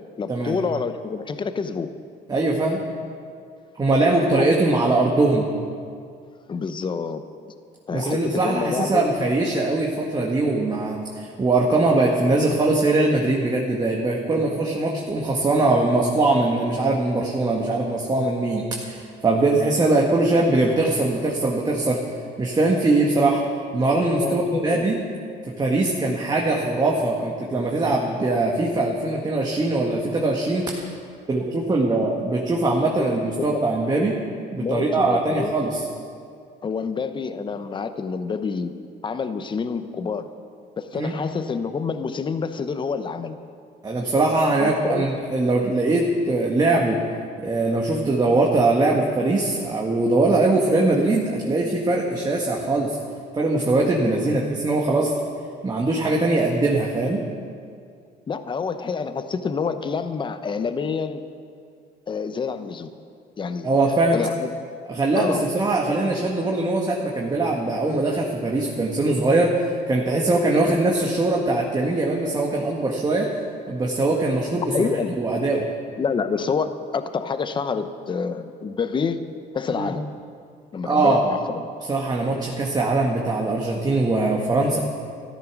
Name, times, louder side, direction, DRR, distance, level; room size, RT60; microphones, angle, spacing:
voice 1, 0.2-1.9 4.4-4.5 6.5-7.3 7.9-9.1 24.2-25.0 33.0-33.1 33.4-33.6 34.6-35.5 36.6-38.8 39.0-40.3 40.8-43.4 44.6-45.0 54.1-54.3 58.3-61.2 62.1-62.9 63.4-64.5 65.2-65.5 74.5-75.1 76.0-79.2 79.5-80.0 80.7-81.7, left 5 dB, 30° left, 10 dB, 0.8 m, -27 dB
voice 2, 2.3-2.8 3.8-5.5 7.9-22.0 22.4-23.4 23.7-25.0 25.6-30.8 31.3-34.2 34.5-35.8 40.9-41.1 43.8-47.0 47.4-53.0 53.3-55.1 55.6-57.2 63.6-64.2 64.9-69.5 69.9-73.3 73.7-74.9 75.2-75.7 79.7-79.9 80.8-81.2 81.9-84.8, right 2 dB, 25° right, -1 dB, 1.6 m, -21 dB
13.5 x 12.5 x 6.1 m, 2.2 s
cardioid pair, 110°, 17 cm